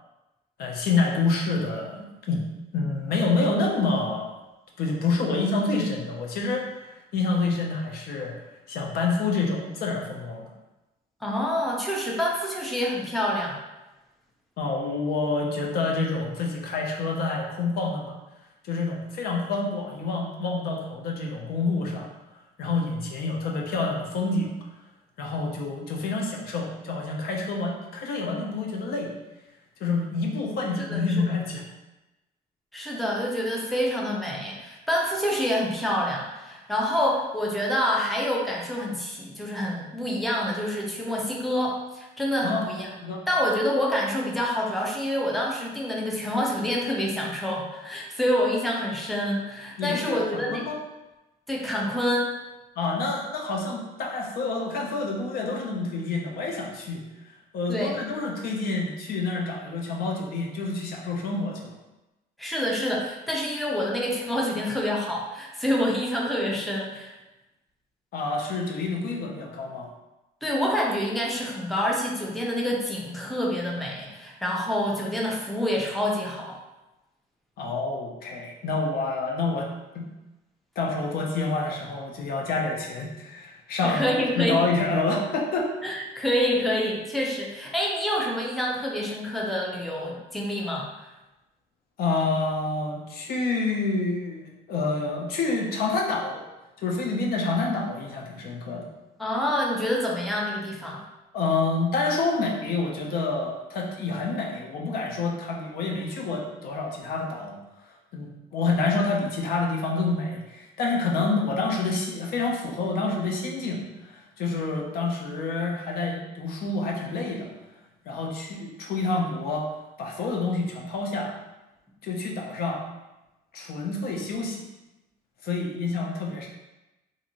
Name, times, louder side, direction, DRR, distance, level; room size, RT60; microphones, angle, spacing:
voice 1, 0.6-2.4 2.7-4.3 4.8-8.3 8.7-10.5 14.6-18.1 18.6-22.1 22.6-24.5 25.2-29.1 29.8-31.6 42.4-43.2 49.8-50.8 52.8-57.0 57.5-61.7 68.1-69.9 77.6-79.7 79.9-80.1 80.8-84.1 84.4-85.7 92.0-96.4 96.8-98.9 101.3-107.6 108.1-117.5 118.1-119.7 120.0-121.3 122.0-122.8 123.5-124.6 125.4-126.5, left 3 dB, 65° left, 1 dB, 0.5 m, -28 dB
voice 2, 11.2-13.6 30.8-31.2 32.7-42.9 43.3-50.7 51.5-52.3 57.7-58.0 62.4-67.1 70.4-76.6 83.8-84.6 85.8-91.1 99.2-101.0, equal, ahead, -3 dB, 0.5 m, -27 dB
2.6 x 2.5 x 2.9 m, 1.0 s
cardioid pair, 110°, 17 cm